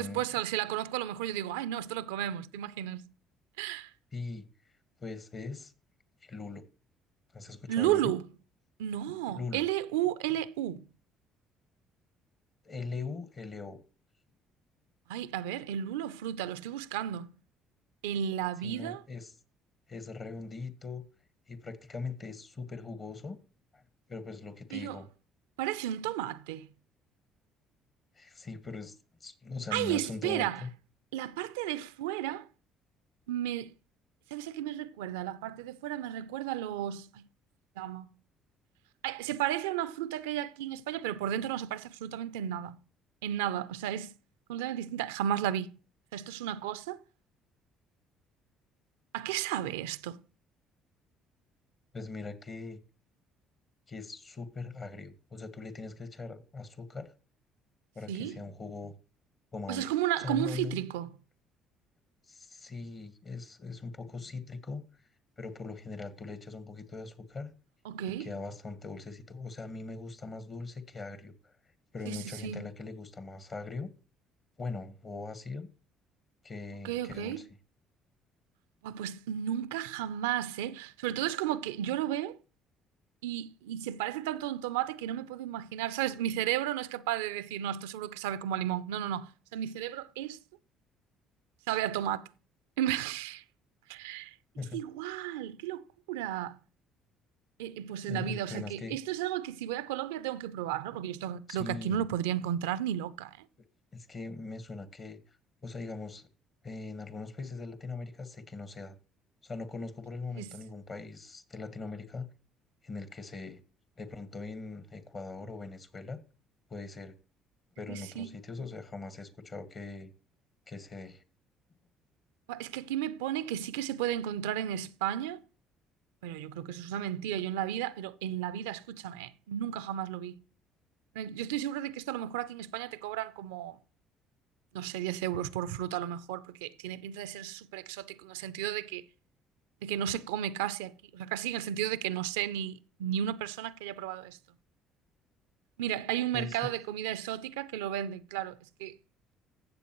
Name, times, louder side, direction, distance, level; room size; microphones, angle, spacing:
voice 1, 0.0-3.1 3.6-3.9 7.7-8.2 8.8-10.8 15.1-17.3 18.0-19.0 24.7-25.0 25.6-26.7 29.7-30.6 31.1-32.5 33.3-33.7 34.3-37.3 37.8-38.1 39.0-42.8 43.2-44.1 44.5-45.7 46.1-47.0 49.1-50.2 58.1-58.4 59.7-61.1 67.9-68.3 72.1-72.7 76.8-77.4 78.8-82.4 83.2-90.4 91.7-92.3 92.8-93.4 93.9-94.3 94.7-96.6 97.6-103.4 110.3-110.5 117.9-118.3 122.5-125.4 126.2-130.4 131.1-133.8 134.7-139.0 139.8-144.4 145.8-149.0, right 11 dB, 85° right, 0.4 m, -33 dB
voice 2, 4.1-4.5 5.0-5.7 6.2-6.6 7.3-8.1 9.4-9.6 12.6-13.8 18.6-19.3 19.9-21.0 21.5-23.4 23.7-23.8 24.1-25.1 28.1-30.7 51.9-52.8 53.9-57.1 57.9-58.9 59.5-59.9 60.2-60.8 62.2-64.8 65.4-67.5 68.2-71.5 71.9-73.9 74.6-75.7 76.4-77.5 94.6-94.8 98.1-99.0 101.5-102.0 103.9-105.2 105.6-106.3 106.6-108.9 109.4-112.3 112.8-113.6 114.0-116.2 116.7-117.1 117.8-120.1 120.7-121.2 146.3-146.7, left 3 dB, 45° left, 1.5 m, -41 dB
15.5 x 7.1 x 3.0 m
hypercardioid pair, 60°, 0 cm